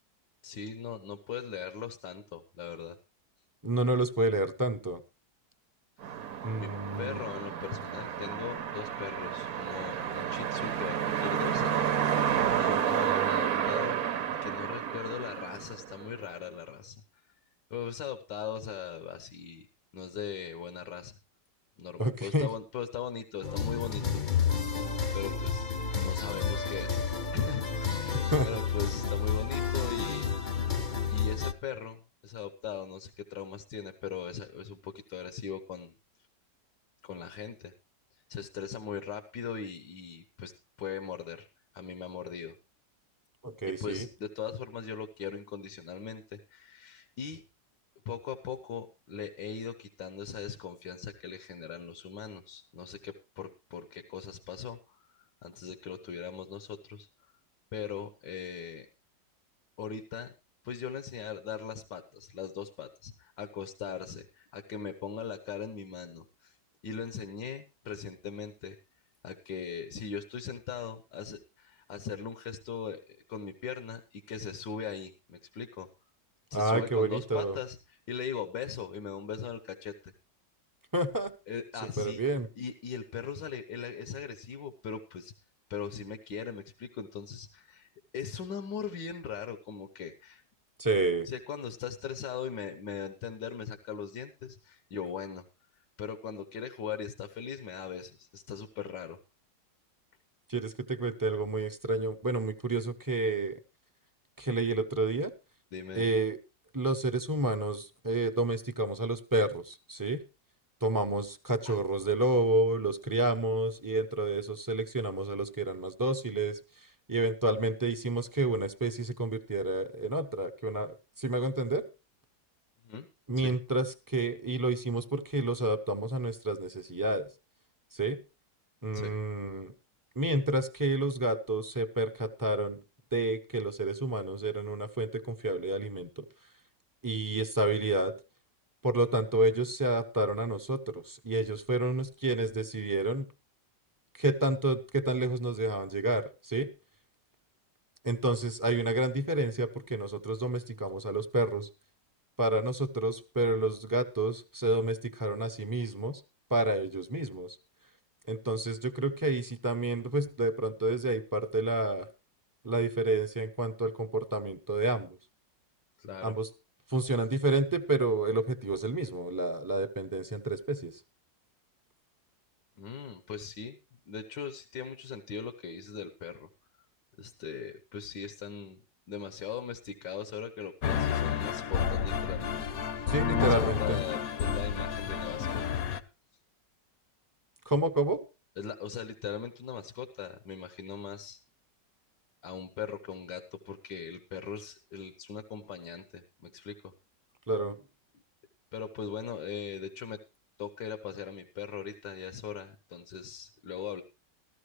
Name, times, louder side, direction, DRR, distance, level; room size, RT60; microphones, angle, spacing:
voice 1, 0.4-3.0 6.6-6.7 7.0-12.0 12.6-14.0 14.4-17.0 17.7-19.7 19.9-21.1 21.8-24.6 25.1-30.3 31.1-35.9 37.0-37.7 38.3-41.5 41.7-42.6 43.8-47.4 48.0-57.3 57.7-58.9 59.8-60.3 60.6-66.6 66.8-68.8 69.2-75.9 76.5-80.1 81.5-82.2 82.6-85.3 85.7-90.4 91.2-95.4 96.0-99.2 105.7-106.1 111.7-111.8 122.8-123.1 123.4-123.6 128.9-129.2 166.0-166.4 172.8-173.8 174.1-176.5 177.2-178.8 179.1-182.7 182.9-185.6 188.6-191.4 192.4-196.9 198.7-200.2 200.6-204.0, left 7 dB, 80° left, 8 dB, 1.7 m, -40 dB
voice 2, 3.6-5.0 6.4-7.2 22.0-22.5 28.1-28.5 43.4-44.1 76.5-77.6 80.9-81.3 82.0-82.5 90.8-91.3 100.5-103.6 104.4-105.3 105.9-106.4 106.7-110.2 110.8-116.6 117.1-121.8 123.3-127.3 127.9-128.2 128.8-129.7 130.2-132.8 133.1-136.2 137.0-138.1 138.8-143.3 144.2-146.7 148.0-151.7 152.4-156.2 156.5-157.6 158.3-162.1 162.6-165.2 166.2-166.5 166.9-170.9 183.1-184.0 187.7-188.2 197.5-197.8, right 2 dB, 20° right, 7 dB, 0.6 m, -29 dB
sound 1, 6.0-16.3, right 9 dB, 60° right, 1.2 m, -31 dB
sound 2, 23.4-31.5, left 6 dB, 40° left, 0.7 m, -30 dB
sound 3, 180.8-186.0, left 8 dB, 60° left, 1.1 m, -30 dB
15.0 x 14.0 x 3.2 m, 0.28 s
omnidirectional pair, 1.9 m